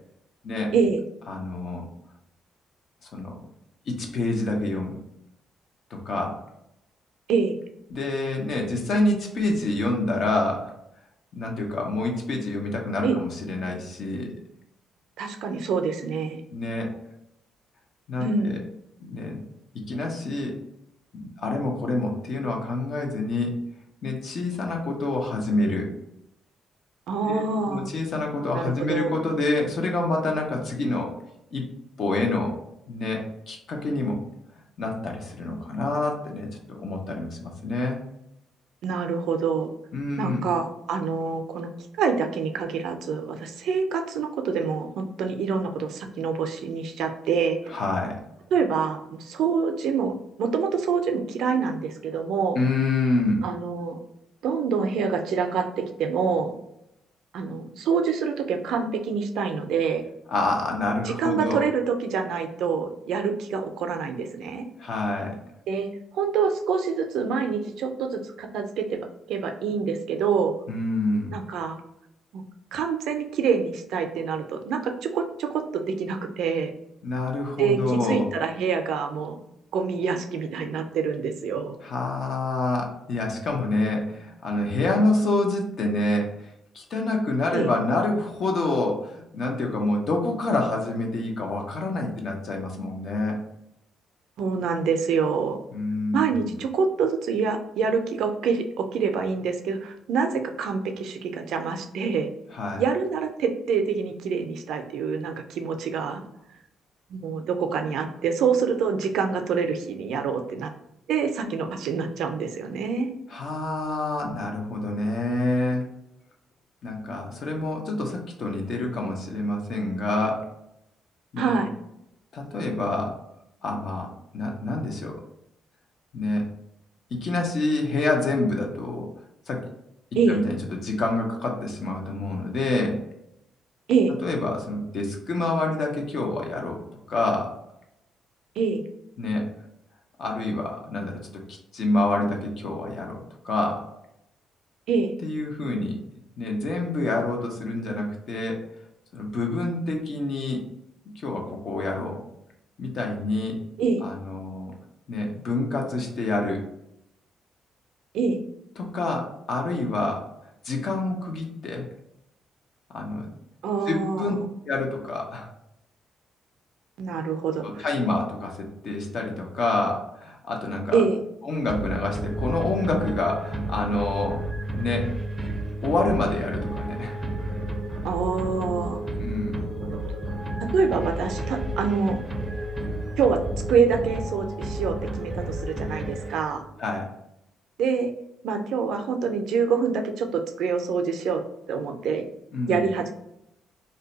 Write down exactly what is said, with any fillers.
ね、ええ。あの、その、いちページだけ読むとか。ええ。で、ね、実際にいちページ読んだら、なんていうか、もういちページ読みたくなるかもええ。しれないし。確かにそうですね。ね。なんで、うん。ね、いきなし、あれもこれもっていうのは考えずに、ね、小さなことを始める。で、そのあ小さなことをあ、なる始めるこほど。とで、それがまたなんか次の一歩へのね、きっかけにもなったりするのかなってね、ちょっと思ったりもしますね。なるほど。うーなんん。か、あの、この機械だけに限らず、私生活のことでもほんとにいろんなことを先延ばしにしちゃって、はい。例えば、もう掃除も、もともと掃除も嫌いなんですけどうーも、あん。の、どんどん部屋が散らかってきても、あの、掃除する時は完璧にしたいので、ああ、なる時間が取れるほど。時じゃないと、やる気が起こらないんですね。はい。で、ほんとは少しずつ毎日ちょっとずつ片付けてばけばいいんですけど、うーん。なんか、もう完全に綺麗にしたいってなると、なんかちょこちょこっとできなくて、なるほで、気づいたらど。部屋がもうゴミ屋敷みたいになってるんですよ。はあ。いや、しかもね、あの、部屋の掃除ってね、汚くなればええ。なるほど、なんていうか、もうどこから始めていいかわからないってなっちゃいますもんね。そうなんですよ。うー毎日ちょん。こっとずつややる気が起き起きればいいんですけど、なぜか完璧主義が邪魔して、はい。やるなら徹底的に綺麗にしたいというなんか気持ちが、もうどこかにあって、そうすると時間が取れる日にやろうってなって、先延ばしになっちゃうんですよね。はあ、なるほどね。なんか、それもちょっとさっきと似てるかもしれませんが、ね、はい。例えば、あ、まあ、ななんでしょう。ね、いきなし部屋全部だと、さっき言ったみたいにええ。ちょっと時間がかかってしまうと思うので、ええ。例えばそのデスク周りだけ今日はやろうとかええ。ね、あるいはなんだろう、ちょっとキッチン周りだけ今日はやろうとかええ。っていう風に、ね、全部やろうとするんじゃなくて、その部分的に今日はここをやろうみたいに、あええ。の、ね、分割してやる。ええ。とか、あるいは時間を区切って、あの、あじゅっぷんあ。やるとか。なるほど。そう、タイマーとか設定したりとか、あとなんかええ。音楽流して、この音楽があの、ね、終わるまでやるとかね。ああ。うん。例えば私、たあの、今日は机だけ掃除しようって決めたとするじゃないですか。はい。で、ま、今日はほんとにじゅうごふんだけちょっと机を掃除しようって思ってうん。やりはじ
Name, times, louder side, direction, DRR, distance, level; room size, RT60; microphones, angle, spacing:
voice 1, 0.7-1.0 7.3-7.6 13.0-13.2 15.2-16.4 18.2-18.6 27.1-27.9 28.5-29.2 38.8-39.7 40.2-41.7 42.0-47.6 48.5-52.6 53.4-54.0 54.4-56.5 57.3-60.0 61.1-64.6 65.7-70.5 71.3-71.8 72.3-72.4 72.7-76.7 77.6-79.4 79.7-81.8 87.5-87.7 94.4-95.6 96.1-102.3 102.8-106.2 107.1-110.7 111.1-113.1 121.4-121.7 130.2-130.4 133.9-134.2 138.6-138.8 144.9-145.1 153.8-154.0 158.1-158.4 163.6-164.5 167.0-167.8 170.9-171.2 178.0-179.0 179.8-180.0 180.7-182.2 183.2-183.4 183.7-186.6 187.8-188.1 188.4-191.4 191.7-192.2 192.7-193.1, right 5 dB, 80° right, 6 dB, 0.4 m, -26 dB
voice 2, 1.3-1.9 3.1-3.3 3.9-5.0 5.9-6.4 7.9-10.7 11.3-14.3 16.5-16.9 18.1-18.6 19.0-19.4 19.9-20.6 21.4-23.6 24.0-25.9 27.3-31.1 31.5-31.7 32.0-32.6 32.9-34.2 34.8-38.0 39.9-40.5 47.7-48.2 52.5-53.4 60.3-61.7 64.8-65.4 70.7-71.3 77.0-78.3 81.8-93.4 95.7-96.6 102.5-102.8 113.3-115.9 116.8-120.4 121.3-121.6 122.3-123.1 123.6-125.1 126.1-126.5 127.1-129.1 129.5-129.7 130.3-133.0 134.2-137.5 139.2-139.5 140.2-143.8 145.2-146.0 146.4-148.6 149.1-150.7 151.2-152.2 152.8-153.6 154.0-154.7 155.1-156.6 158.8-160.2 160.6-161.9 162.9-163.3 163.9-164.3 164.6-165.5 167.6-171.0 171.4-174.4 174.8-175.1 175.8-177.2 179.2-179.6 186.8-187.1 192.5-192.8, left 2 dB, 60° left, 2 dB, 0.7 m, -27 dB
sound 1, 171.7-186.7, right 1 dB, 15° right, 0.5 m, -31 dB
2.7 x 2.2 x 3.9 m, 0.81 s
cardioid pair, 90°, 0 cm